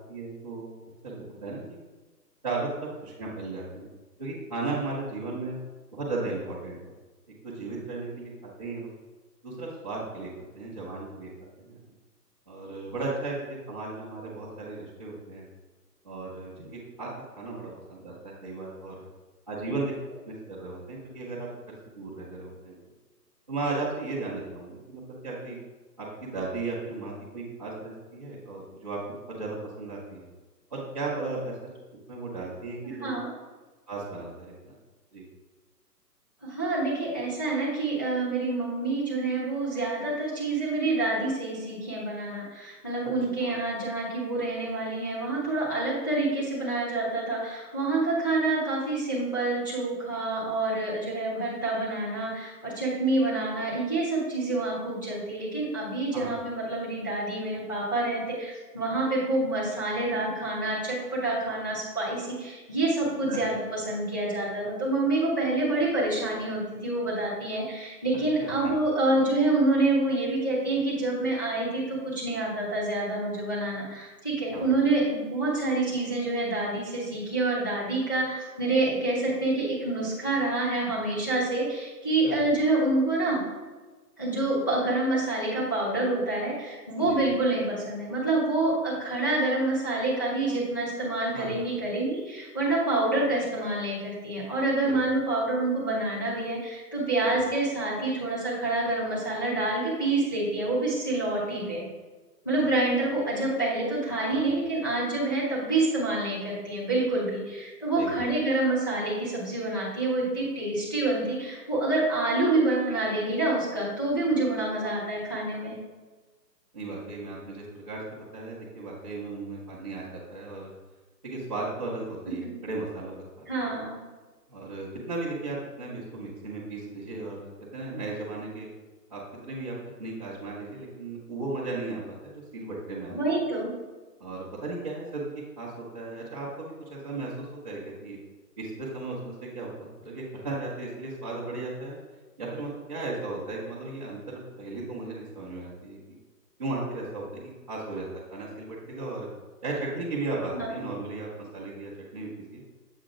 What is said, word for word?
ये तो अक्सर होता है ना कि चारों तरफ खुशियाँ फैल जाती हैं, क्योंकि खाना हमारे जीवन में बहुत ज़्यादा इम्पोर्टेंट है। एक तो जीवित रहने के लिए खाते ही हम, दूसरा स्वाद के लिए खाते हैं, जवान के लिए खाते हैं हम। और बड़ा अच्छा है कि समाज में हमारे बहुत सारे रिश्ते होते हैं और जिनके हाथ का खाना बड़ा पसंद आता है कई बार और आजीवन देखिए आप मिस कर रहे होते हैं क्योंकि अगर आप घर से दूर रह रहे होते हैं तो। तो मैं आज आपसे ये जानना चाहूँगा कि मतलब क्या आपकी आपकी दादी या फिर माँ की कोई ख़ास रेसिपी है और जो आपको बहुत ज़्यादा पसंद आती है? और क्या ब ऐसा उसमें वो डालती हैं कि जो हाँ। ख़ास बनाता है इतना? जी। हाँ, देखिए ऐसा है ना कि अ, मेरी मम्मी जो है वो ज़्यादातर चीज़ें मेरी दादी से ही सीखी हैं बनाना। मतलब उनके अच्छा, यहाँ जहाँ की वो रहने वाली हैं, वहाँ थोड़ा अलग तरीके से बनाया जाता था। वहाँ का खाना काफ़ी सिंपल, चोखा और जो है भरता बनाना और चटनी बनाना, ये सब चीज़ें वहाँ खूब चलती। लेकिन अभी हाँ, जहाँ पे मतलब मेरी दादी, मेरे पापा रहते, वहाँ पे खूब मसालेदार खाना, चटपटा खाना, स्पाइसी ये सब कुछ ज़्यादा पसंद किया जाता था। तो मम्मी को पहले बड़ी परेशानी होती थी, वो बताती हैं। लेकिन अच्छा, अब हाँ, अ, जो है उन्होंने वो ये भी कहती हैं कि जब मैं आई थी तो कुछ नहीं आता था ज़्यादा मुझे बनाना, ठीक है। हाँ, उन्होंने बहुत सारी चीज़ें जो है दादी से सीखी और दादी का मेरे कह सकते हैं कि एक नुस्खा रहा है हमेशा से कि अ, अच्छा, जो है उनको ना जो प गरम मसाले का पाउडर होता है, वो जी, बिल्कुल नहीं पसंद है। मतलब वो अ, खड़ा गरम मसाले का ही जितना इस्तेमाल हाँ, करेंगी, करेंगी, वरना पाउडर का इस्तेमाल नहीं करती हैं। और अगर मान लो बिल्कुल, पाउडर उनको बनाना भी है, तो प्याज़ के साथ ही थोड़ा-सा खड़ा गरम मसाला डाल के पीस देती हैं, वो भी सिलौटी पे। मतलब ग्राइंडर को अ, जब पहले तो था ही नहीं लेकिन आज जब है तब भी इस्तेमाल नहीं करती हैं, बिल्कुल भी। तो वो सही बात खड़े गरम मसाले की सब्ज़ी बनाती हैं, वो इतनी टेस्टी बनती, वो अगर आलू भी बना देंगी ना उसका, तो भी मुझे बड़ा मज़ा आता है खाने में। नहीं, वाक़ई में आपने जिस प्रकार से बताया देखिए वाक़ई में मुँह में पानी आ जाता है और देखिए स्वाद तो अलग होता ही है, खड़े मसालों का स्वाद तो अलग हाँ, और कितना भी देखिए आप कितना भी इसको मिक्सी में पीस लीजिए और कहते हैं ना नए ज़माने के आप कितने भी आप तकनीक आज़मा लीजिए लेकिन वो मज़ा नहीं आ पाता है जो सिलबट्टे में आता वही है। तो। और पता नहीं क्या ऐसा देखिए ख़ास होता है। अच्छा आपको भी कुछ ऐसा महसूस होता है क्या कि पीसते समय उससे क्या होता है मतलब कि खड़ा जाता है इसलिए स्वाद बढ़ जाता है? या फिर मतलब क्या ऐसा होता है कि मतलब ये अंतर पहले तो मुझे नहीं समझ में आती है कि क्यों आखिर ऐसा होता है कि ख़ास हो जाता है खाना सिलबट्टे का और चाहे चटनी की भी आप बात हाँ। करिए नॉर्मली आप मसाले की या चटनी भी पीसिए।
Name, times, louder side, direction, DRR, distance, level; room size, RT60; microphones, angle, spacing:
voice 1, 0.1-0.8 1.0-1.8 2.4-3.9 4.2-5.6 5.9-6.8 7.4-8.3 8.6-8.9 9.4-10.3 10.5-11.3 11.6-11.8 12.5-15.5 16.0-17.1 17.3-19.0 19.5-19.9 20.2-22.8 23.5-25.6 26.0-30.3 30.7-31.6 32.1-33.2 33.9-34.8 35.1-35.2 43.4-43.5 56.1-56.3 63.3-63.4 68.4-68.5 74.5-74.7 82.2-82.4 87.1-87.2 91.3-91.7 94.8-95.0 97.3-97.4 104.2-104.6 107.9-108.2 114.8-115.0 116.7-120.0 120.3-120.7 121.2-123.7 124.5-128.7 129.1-133.4 134.2-138.2 138.6-139.7 140.0-142.0 142.4-146.0 146.6-149.3 149.6-152.6, right 3 dB, 25° right, -11 dB, 0.7 m, -36 dB
voice 2, 36.4-83.4 84.2-101.8 102.4-115.7 122.4-122.5 123.5-124.0 133.1-133.7 150.5-150.7, right 2 dB, 15° left, -10 dB, 0.6 m, -27 dB
7.3 x 2.8 x 4.8 m, 1.3 s
hypercardioid pair, 165°, 49 cm